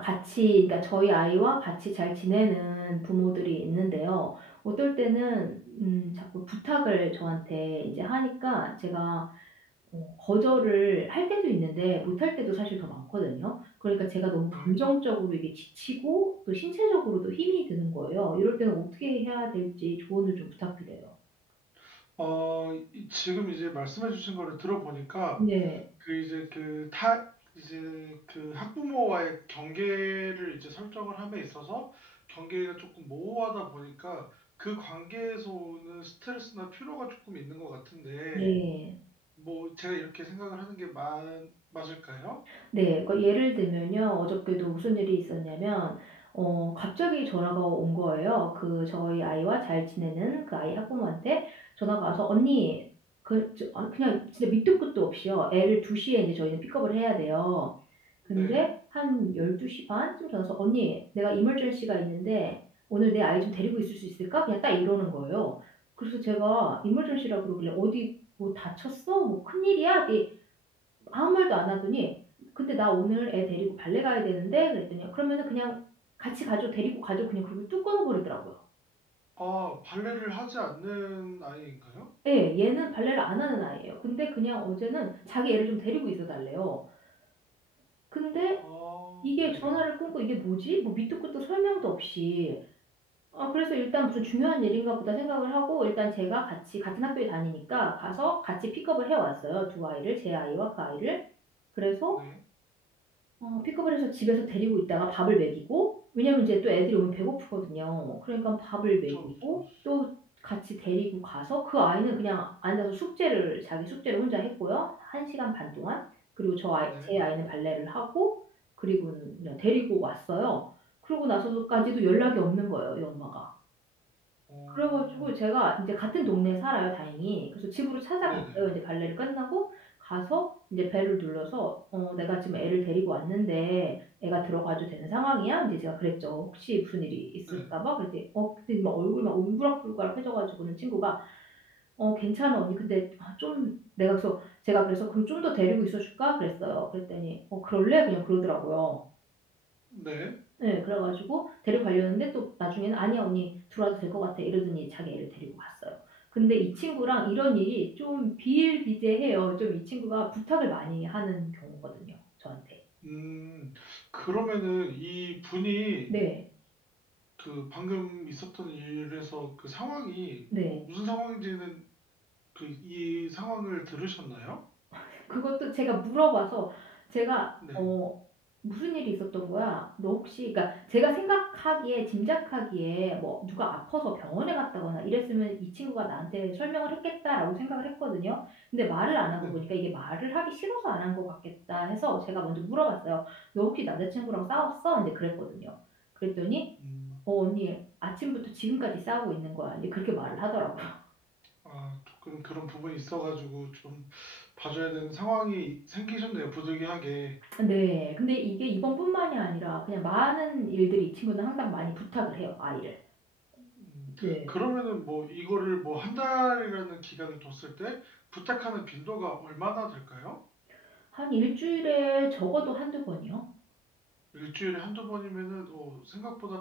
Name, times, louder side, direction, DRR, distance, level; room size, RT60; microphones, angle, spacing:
voice 1, 0.0-9.4 9.9-13.5 13.8-21.1 25.4-25.8 38.3-39.0 42.5-52.8 53.2-57.7 58.3-62.6 62.9-65.7 66.0-70.3 71.1-72.2 72.6-75.8 76.2-78.6 82.2-86.9 88.1-88.6 89.2-92.6 93.3-101.2 101.8-102.2 103.4-110.1 110.4-116.0 116.4-118.4 118.8-120.7 121.0-123.5 124.7-141.5 142.0-149.0 150.6-162.6 166.1-166.4 170.5-170.8 174.9-178.2 178.6-191.3 191.7-195.7 196.2-196.7 197.3-201.0 207.6-213.0 214.2-214.5 221.1-223.5, right 3 dB, 40° right, -2 dB, 0.6 m, -29 dB
voice 2, 21.7-25.4 26.0-27.2 27.5-38.5 39.4-42.4 58.3-58.7 79.4-82.1 88.6-89.7 102.1-102.4 109.1-109.6 116.9-117.1 124.5-125.3 128.2-128.6 137.5-137.7 149.9-150.3 163.0-166.1 167.4-171.8 172.5-174.6 177.6-177.9 189.3-189.6 196.8-197.2 201.6-202.0 202.2-207.3 213.6-220.4 224.3-226.6, right 2 dB, 10° right, -2 dB, 0.8 m, -36 dB
2.2 x 2.0 x 2.7 m, 0.37 s
cardioid pair, 110°, 17 cm